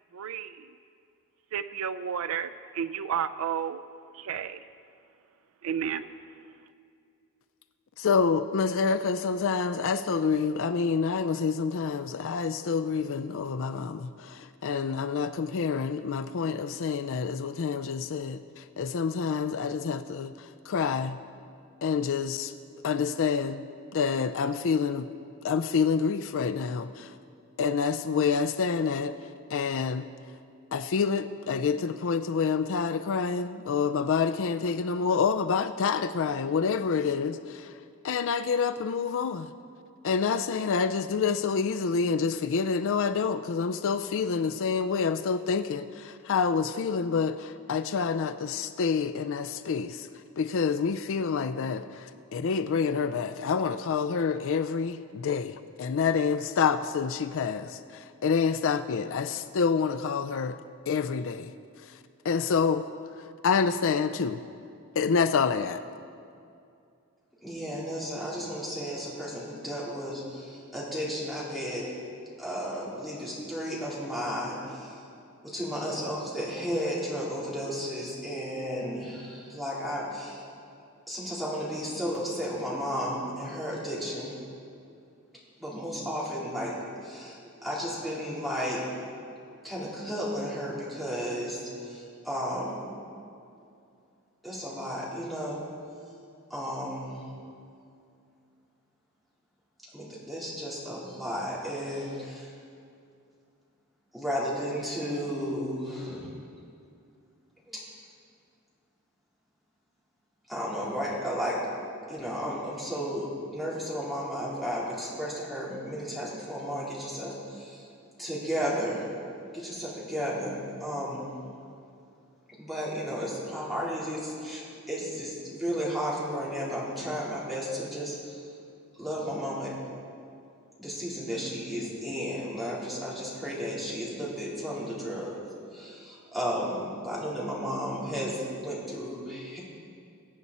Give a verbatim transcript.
Breathe. Sip your water, and you are okay. Amen. So, Miss Erica, sometimes I still grieve. I mean, I ain't gonna say sometimes. I still grieving over my mama. And I'm not comparing. My point of saying that is what Tam just said. That sometimes I just have to cry and just understand that I'm feeling I'm feeling grief right now. And that's where I stand at. And I feel it. I get to the point to where I'm tired of crying, or my body can't take it no more, or my body tired of crying, whatever it is. And I get up and move on. And not saying I just do that so easily and just forget it. No, I don't, because I'm still feeling the same way. I'm still thinking how I was feeling, but I try not to stay in that space, because me feeling like that, it ain't bringing her back. I want to call her every day, and that ain't stopped since she passed. It ain't stopped yet. I still want to call her every day. And so I understand too. And that's all I got. Yeah, and as I just want to say, as a person who dealt with addiction, I've had, uh, I believe it's three of my, well, two of my aunts and uncles that had drug overdoses, and like I, sometimes I want to be so upset with my mom and her addiction, but most often, like, I just been like kind of cuddling her, because um, that's a lot, you know. Um, I mean, that's just a lot, and rather than to, I don't know, right? I like, you know, I'm, I'm so nervous of my mama. I've, I've expressed to her many times before, Mom, get yourself together, get yourself together. Um, but you know, it's how hard it is. It's just really hard for me right now, but I'm trying my best to just love my mama, the season that she is in. I just, I just pray that she is lifted from the drugs. Um, I know that my mom has went through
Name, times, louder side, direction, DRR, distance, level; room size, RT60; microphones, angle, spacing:
voice 1, 0.1-0.7 1.5-3.8 4.1-4.6 5.6-6.1, right 8 dB, 70° right, 13 dB, 0.4 m, -32 dB
voice 2, 8.0-21.2 21.8-22.5 22.8-23.6 23.9-25.1 25.4-27.1 27.6-29.2 29.5-30.1 30.7-37.7 38.0-39.5 40.0-50.1 50.4-60.6 60.9-61.5 62.2-62.8 63.4-64.4 65.0-65.8, left 5 dB, 65° left, 12 dB, 0.4 m, -27 dB
voice 3, 67.4-71.8 72.4-75.0 75.4-80.4 81.1-84.4 85.6-86.7 87.0-88.8 89.6-93.0 94.4-95.6 96.5-97.2 99.9-102.5 104.1-106.3 107.7-107.8 110.5-111.6 112.1-113.3 113.5-117.8 118.2-119.0 119.5-121.3 122.6-128.4 129.0-129.7 130.8-135.4 135.7-139.6, equal, ahead, -8 dB, 3.7 m, -33 dB
23.0 x 8.5 x 4.2 m, 2.5 s
head